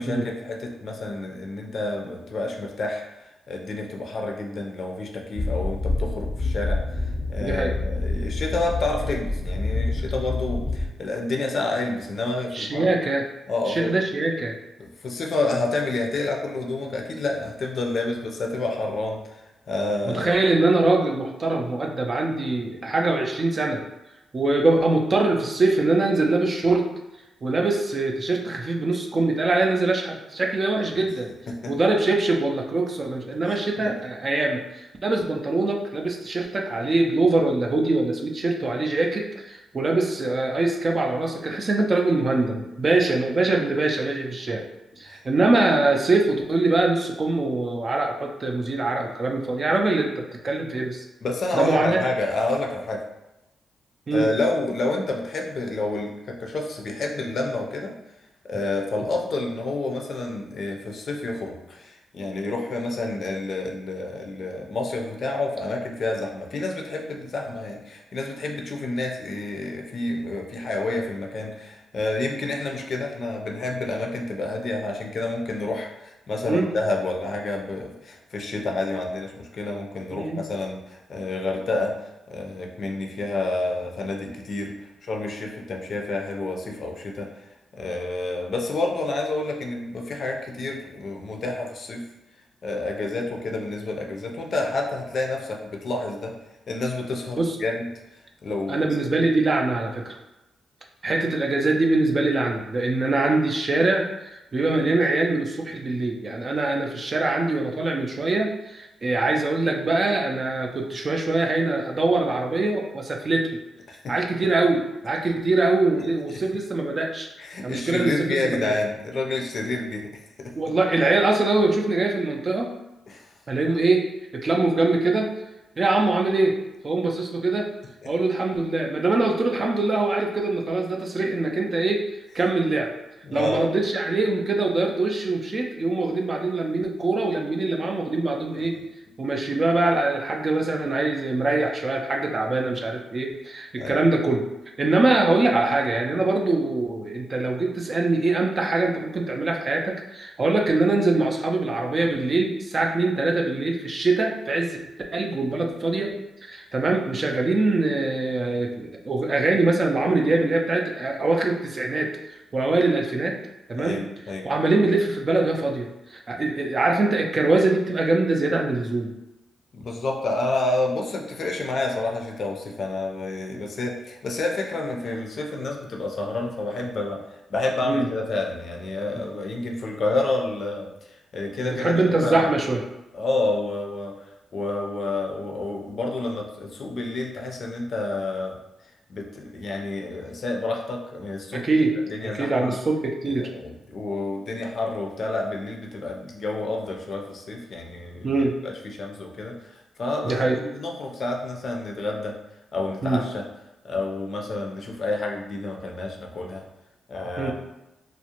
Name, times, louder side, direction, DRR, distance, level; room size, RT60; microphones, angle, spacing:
voice 1, 0.0-12.9 13.5-14.0 14.8-19.4 19.7-20.4 31.5-31.7 33.8-33.9 45.0-45.2 51.2-53.0 54.1-57.9 58.4-84.7 85.0-87.3 87.8-92.0 92.6-96.3 96.7-98.9 113.9-114.1 117.4-120.5 123.1-123.3 128.0-128.1 133.2-133.7 138.5-138.9 143.8-144.0 163.8-164.5 169.7-182.5 183.1-184.1 184.5-188.6 189.1-191.7 192.1-192.7 193.2-202.4 202.7-203.5 203.8-206.6 207.1-207.5, left 2 dB, 55° left, 1 dB, 0.4 m, -29 dB
sound 1, 5.4-10.9, left 2 dB, 10° left, 0.6 m, -27 dB
voice 2, 7.4-7.7 12.5-13.2 13.7-14.6 20.1-23.8 24.3-26.9 27.4-31.3 31.7-44.7 45.0-51.0 51.5-52.0 54.1-54.3 76.5-76.7 80.1-80.5 97.4-97.6 98.7-100.2 101.0-104.1 104.5-113.6 114.1-117.3 117.6-118.7 120.6-122.7 123.5-125.3 125.8-126.6 126.8-127.7 128.0-132.0 132.3-132.9 133.3-138.8 139.2-144.4 144.8-154.8 155.1-162.1 162.5-163.4 163.7-164.0 164.4-169.1 177.8-178.1 181.7-182.8 191.5-191.9 192.4-193.5 198.2-198.6 200.2-200.6 203.0-203.2 207.4-207.5, right 2 dB, 40° right, 1 dB, 0.3 m, -23 dB
2.4 x 2.0 x 2.8 m, 0.97 s
cardioid pair, 85°, 0 cm